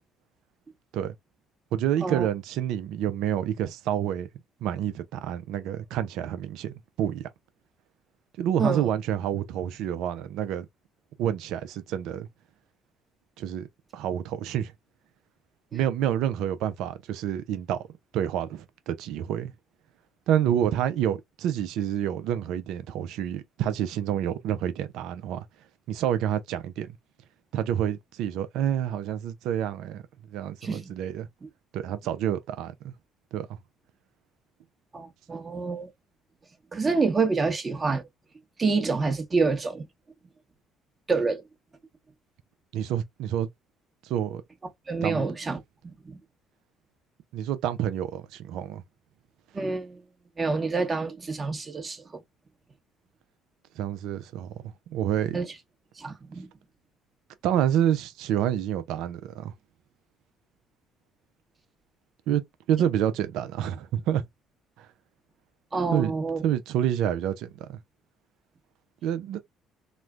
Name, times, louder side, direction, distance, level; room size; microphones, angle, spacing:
voice 1, 1.7-4.3 4.6-7.3 8.4-10.7 11.2-12.3 13.4-13.7 13.9-14.7 15.7-17.8 18.1-19.5 20.3-25.4 25.9-27.0 27.5-30.0 30.3-31.3 31.7-32.9 33.3-33.5 42.7-43.5 44.0-44.4 45.0-45.2 47.3-48.8 53.8-54.5 54.9-55.4 57.4-59.5 62.3-64.2 64.8-64.9 65.9-66.1 66.4-67.8 69.0-69.4, right 10 dB, 75° right, 0.4 m, -28 dB
voice 2, 8.6-8.9 15.7-15.8 30.6-30.9 34.9-35.9 36.7-38.0 38.6-39.9 41.1-41.4 44.9-45.6 46.0-46.2 49.5-50.0 50.4-52.2 55.3-55.5 56.0-56.5 65.7-66.4, right 4 dB, 30° right, 1.0 m, -27 dB
3.1 x 2.1 x 2.4 m
supercardioid pair, 70°, 0 cm